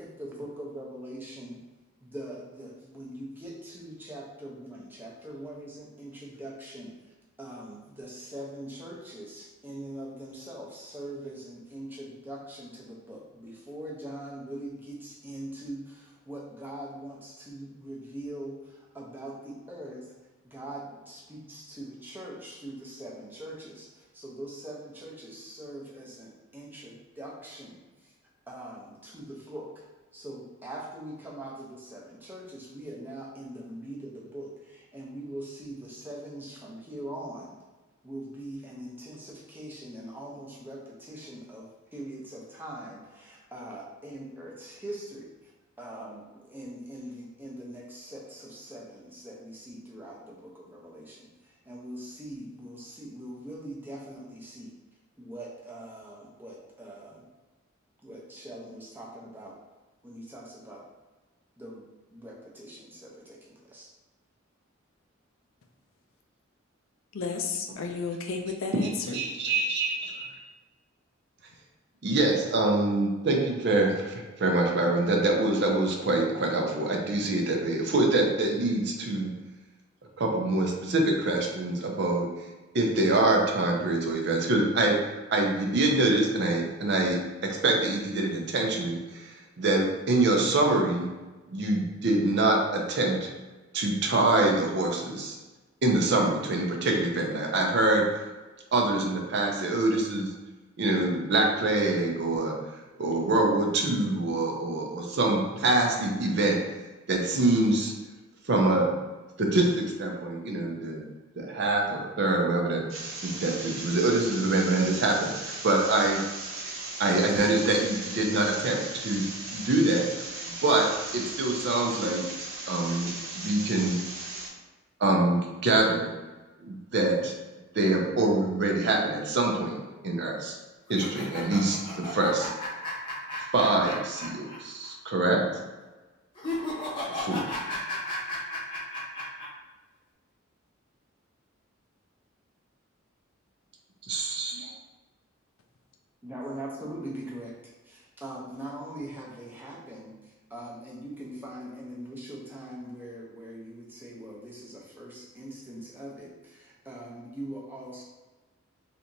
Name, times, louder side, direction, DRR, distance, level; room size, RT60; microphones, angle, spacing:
voice 1, 0.0-1.6 2.0-6.9 7.4-20.1 20.4-27.8 28.5-29.9 30.1-37.5 38.0-45.5 45.8-54.7 55.2-57.3 58.0-59.6 60.0-60.8 61.6-61.8 62.1-63.9 146.2-147.5 147.8-158.0, right 1 dB, 10° right, -3 dB, 0.6 m, -42 dB
voice 2, 67.1-69.2, left 4 dB, 90° left, 4 dB, 0.5 m, -32 dB
voice 3, 69.1-70.3 72.0-79.3 80.2-82.3 82.7-85.0 85.3-91.1 91.5-93.3 93.7-95.4 95.8-98.0 98.7-100.3 100.8-102.5 103.0-106.6 107.1-107.9 108.5-108.9 109.4-111.1 111.4-112.9 113.2-115.3 115.6-116.2 117.0-119.3 119.5-120.9 121.1-122.2 122.7-123.1 123.3-124.0 125.0-126.1 126.6-127.3 127.7-129.8 130.0-130.5 130.9-132.5 133.5-135.4 137.1-137.4 144.1-144.7, right 2 dB, 55° right, 1 dB, 0.5 m, -25 dB
sound 1, 112.9-124.5, right 2 dB, 80° right, 0.9 m, -38 dB
Evil Laugh, 130.9-134.6 134.8-134.9 136.4-139.5, left 1 dB, 25° left, 0.8 m, -34 dB
3.4 x 2.8 x 2.6 m, 1.2 s
head